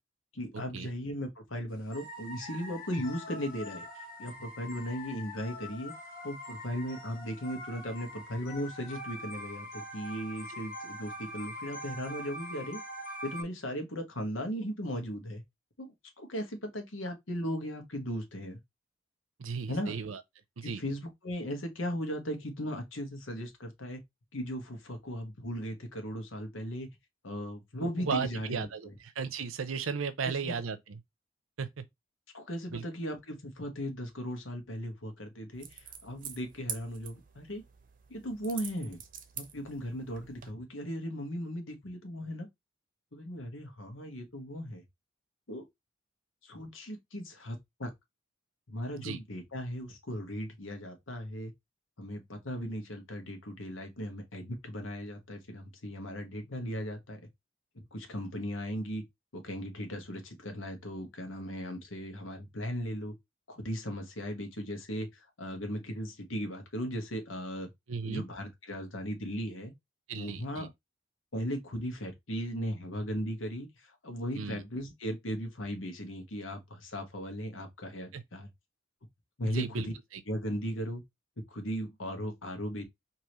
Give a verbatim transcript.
कि आप ओके। जाइए मैं प्रोफ़ाइल बना रहा हूँ और इसीलिए वो आपको यूज़ करने दे रहा है कि आप प्रोफ़ाइल बनाइए, एन्जॉय करिए और प्रोफ़ाइल में आप देखेंगे तुरंत आपने प्रोफ़ाइल बनाई और सजेस्ट भी करने लग जाता है कि ये, ये इससे दोस्ती कर लो। फिर आप हैरान हो जाओगे कि अरे! ये तो मेरे सारे पूरा ख़ानदान यहीं पे मौजूद है। तो उसको कैसे पता कि ये आपके लोग हैं, आपके दोस्त हैं, जी, है ना? सही बात है। कि जी, फ़ेसबुक में ऐसे क्या हो जाता है कि इतना अच्छे से सजेस्ट करता है कि जो फूफा को आप भूल गए थे करोड़ों साल पहले अ, वो भी वो दिख आज जा भी रहे हैं याद आ आपको। जाते हैं। जी, सजेशन में पहले ही उसको आ जाते हैं। उसको कैसे पता बिल्कुल, कि आपके फूफा थे दस करोड़ साल पहले हुआ करते थे? आप देख के हैरान हो जाओगे, अरे! ये तो वो हैं। आप भी अपने घर में दौड़ के दिखाओगे कि अरे, अरे! मम्मी, मम्मी देखो ये तो वो है ना? तो कहेंगे अरे हाँ, ये तो वो हैं। तो सोचिए किस हद तक हमारा जो जी, डेटा है उसको रीड किया जाता है, हमें पता भी नहीं चलता डे टू डे लाइफ में हमें एडिक्ट बनाया जाता है, फिर हमसे ही हमारा डेटा लिया जाता है। फिर कुछ कंपनियाँ आएँगी, वो कहेंगी डेटा सुरक्षित करना है तो क्या नाम है हमसे हमारा प्लान ले लो, खुद ही समस्याएँ बेचो। जैसे अ, अगर मैं किसी सिटी की बात करूँ जैसे अ, हुँ, जो हुँ, भारत की राजधानी दिल्ली है, दिल्ली, वहाँ जी, पहले खुद ही फैक्ट्रीज़ ने हवा गंदी करी, अब वही हुँ, फैक्ट्रीज़ एयर प्यूरीफाई बेच रही हैं कि आप साफ हवा लें, आपका है अधिकार। पहले जी, खुद ही बिल्कुल सही। हवा गंदी करो, फिर खुद ही आरो आरो बेचो।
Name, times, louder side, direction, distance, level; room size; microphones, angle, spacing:
voice 1, 0.3-3.8 4.2-5.9 6.2-12.8 13.2-15.4 15.8-18.6 19.7-20.0 20.6-24.0 24.3-26.9 27.2-28.9 30.2-30.5 32.3-37.6 38.1-39.0 39.4-42.5 43.1-44.8 45.5-45.6 46.4-47.9 48.7-51.5 52.0-57.2 57.7-59.0 59.3-63.1 63.5-67.7 68.0-69.7 70.2-70.7 71.3-78.5 79.4-79.9 80.3-81.0 81.5-82.8, equal, 75° left, 1.3 m, -37 dB
Music Box Damaged, 1.9-13.4, equal, 45° left, 1.4 m, -43 dB
voice 2, 19.4-20.2 20.6-20.8 27.8-31.0 31.6-31.8 32.7-32.8 49.0-49.2 67.9-68.2 70.1-70.7 74.3-74.6 78.1-78.2 79.4-79.9 80.1-80.2, right 5 dB, 90° right, 0.6 m, -35 dB
sound 1, 35.5-40.5, right 8 dB, 45° right, 0.7 m, -45 dB
4.8 x 2.9 x 3.0 m
head